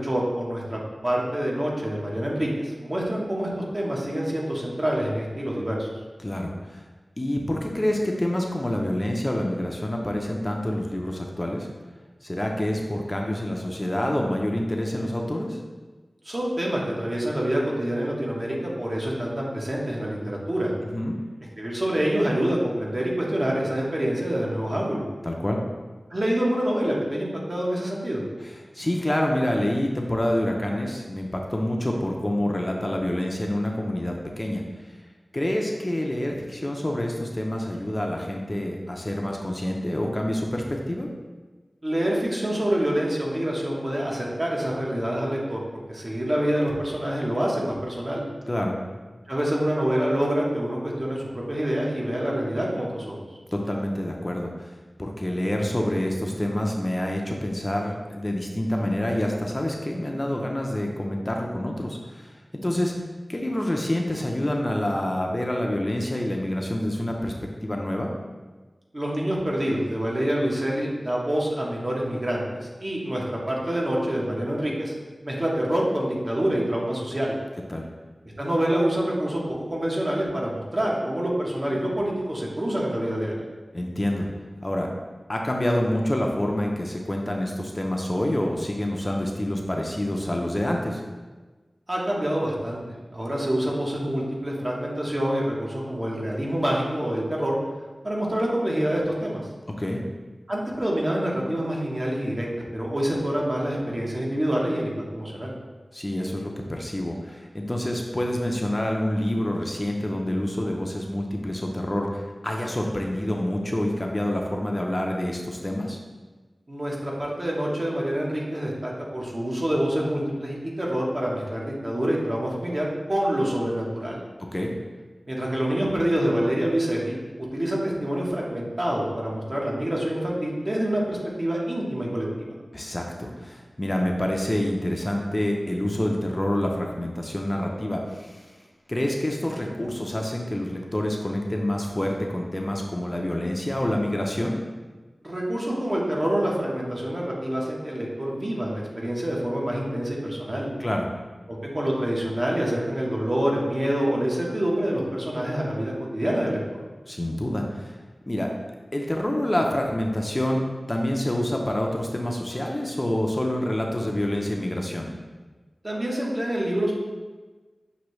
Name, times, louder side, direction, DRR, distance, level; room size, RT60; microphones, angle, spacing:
voice 1, 0.0-5.9 16.2-20.7 21.6-25.1 26.1-28.2 41.8-45.6 45.9-48.2 49.3-53.2 68.9-74.9 75.2-77.4 78.4-83.5 91.9-92.8 93.1-97.6 98.0-99.4 100.5-102.5 102.7-105.5 116.7-124.2 125.3-127.2 127.5-132.5 145.2-150.7 151.5-156.8 165.8-166.9, right 1 dB, 40° right, -3 dB, 0.9 m, -26 dB
voice 2, 6.2-6.9 7.2-11.7 12.2-15.6 20.9-21.2 25.3-25.6 28.4-35.0 35.3-41.1 48.5-48.8 53.5-63.0 63.3-67.3 67.6-68.1 77.7-77.9 83.7-84.3 84.6-84.9 85.3-91.0 99.8-100.0 105.9-116.0 124.5-124.7 132.7-138.5 138.9-144.6 150.8-151.1 157.1-158.0 158.3-158.5 158.9-165.1, left 1 dB, 25° left, 0 dB, 0.5 m, -27 dB
6.1 x 2.6 x 3.1 m, 1.3 s
wide cardioid pair, 65°, 0 cm